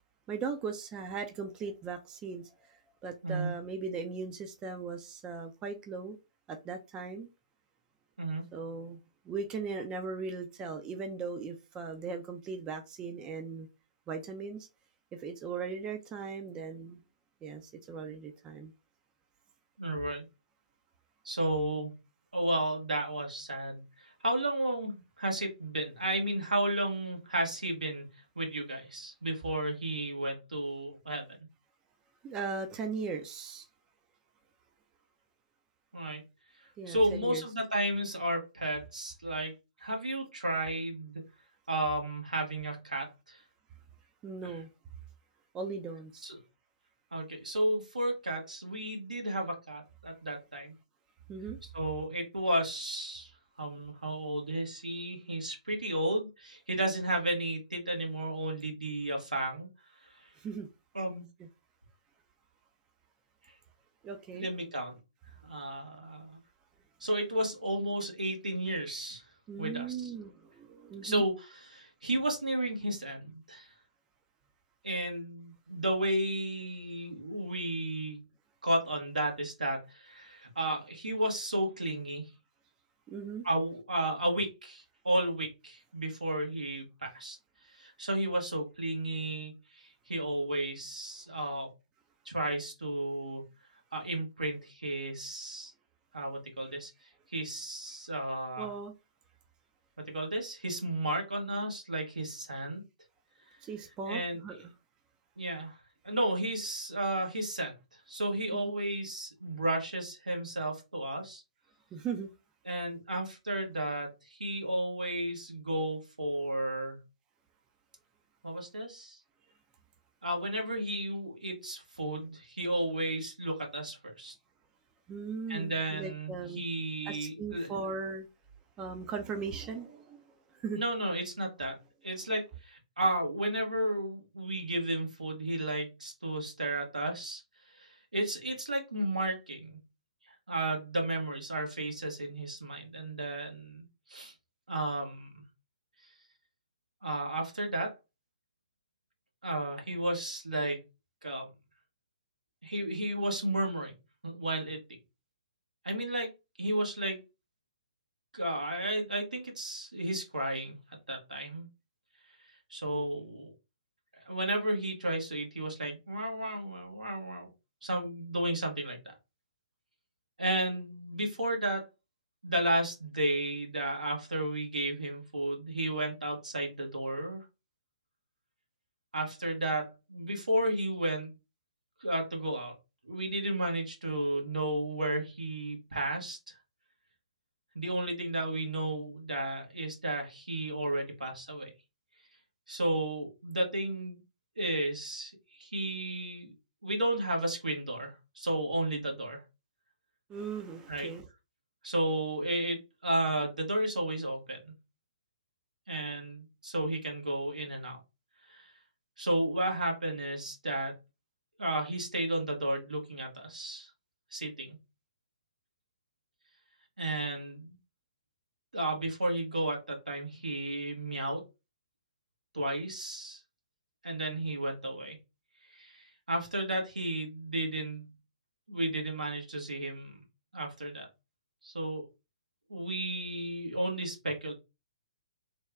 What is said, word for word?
My dog was uh, had complete vaccines, but Mm-hmm. uh, maybe the immune system was uh, quite low at that time. Mm-hmm. So we can ne- never really tell, even though if uh, they have complete vaccine and vitamins, if it's already their time, then yes, it's already their time. All right. So, oh, well, that was sad. How long has it been? I mean, how long has he been with you guys before he went to heaven? Uh, ten years. Right. Yeah, So ten most of the years. times our pets, like, have you tried um having a cat? No, only dogs. So, okay. So for cats, we did have a cat at that time. Mm-hmm. So it was um how old is he? He's pretty old. He doesn't have any teeth anymore, only the uh, fang. Um, Okay. Let me count. Uh, so it was almost eighteen years with us. Mm. Mm-hmm. So he was nearing his end, and the way we caught on that is that uh he was so clingy Mm-hmm. a, w- uh, a week, all week before he passed. So he was so clingy. He always uh, tries to uh, imprint his uh, what they call this, his uh, Oh, what they call this, his mark on us, like his scent. she's paw. And yeah, no, his uh, his scent. So he always brushes himself to us, and after that he always go for, what was this, uh whenever he eats food he always look at us first, and Mm, like then um, he asking for um, confirmation. no, no, it's not that. It's like uh whenever we give him food he likes to stare at us. It's it's like marking uh the memories, our faces in his mind, and then um uh after that uh he was like, um he he was murmuring while eating. I mean, like, he was like, uh, I I think it's he's crying at that time. So whenever he tries to eat, he was like, wow, wow, wow, wow, wow, some doing something like that. And before that, the last day, the after we gave him food, he went outside the door. After that, before he went uh, to go out, we didn't manage to know where he passed. The only thing that we know that is that he already passed away. So the thing is, he we don't have a screen door, so only the door, Mm, right? okay. So it uh the door is always open, and so he can go in and out. So what happened is that uh he stayed on the door looking at us, sitting, and uh before he go at that time he meowed twice, and then he went away. After that, he didn't. We didn't manage to see him after that. So we only speculate.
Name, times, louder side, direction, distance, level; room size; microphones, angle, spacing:
voice 1, 0.3-6.2 6.5-7.3 8.5-9.0 9.2-13.7 14.1-14.7 15.1-17.0 17.4-18.7 32.2-33.7 36.8-37.4 44.2-44.7 45.5-46.3 51.3-51.6 60.4-60.7 64.0-64.5 69.5-71.2 83.1-83.5 98.6-98.9 103.6-104.6 108.5-108.7 111.9-112.3 125.1-126.6 127.0-128.3 128.8-130.2 130.5-130.8 200.3-201.3, right 5 dB, 20° right, 0.5 m, -38 dB
voice 2, 3.2-3.5 8.2-8.5 19.8-20.2 21.2-21.9 22.3-28.0 28.3-31.4 35.9-36.2 36.9-39.5 39.8-41.2 41.7-43.4 44.4-44.6 46.2-46.4 47.1-50.7 51.7-53.3 53.6-59.7 60.1-60.3 60.9-61.2 64.3-65.0 65.4-66.4 67.0-69.3 69.6-70.1 71.0-73.7 74.8-78.2 78.6-82.3 83.4-87.4 87.7-91.7 92.2-93.4 93.9-95.7 96.1-96.9 97.3-98.7 100.0-102.8 104.1-104.4 105.4-105.8 106.0-107.8 108.1-111.4 112.6-117.0 118.4-119.2 120.2-124.3 125.5-127.7 130.7-131.8 132.0-137.4 137.7-139.8 140.5-144.3 144.7-145.4 147.0-147.9 149.4-150.8 151.2-151.5 152.6-153.9 154.2-154.8 155.8-156.3 156.6-157.2 158.3-160.8 161.1-161.7 162.7-163.5 164.2-167.5 167.8-169.1 170.4-171.8 172.4-177.4 179.1-181.3 182.0-182.7 183.0-186.4 187.7-191.7 192.7-194.2 194.6-196.5 196.8-199.4 200.9-201.1 201.8-204.7 205.9-208.0 208.5-208.7 209.2-210.9 211.6-213.9 214.3-214.8 217.0-217.8 218.7-221.4 222.5-223.4 224.0-225.2 225.7-228.1 228.7-230.2 230.5-231.1 231.6-232.0 232.7-234.5, right 1 dB, 90° right, 1.4 m, -33 dB
3.3 x 2.2 x 3.5 m
figure-of-eight pair, 130°, 4 cm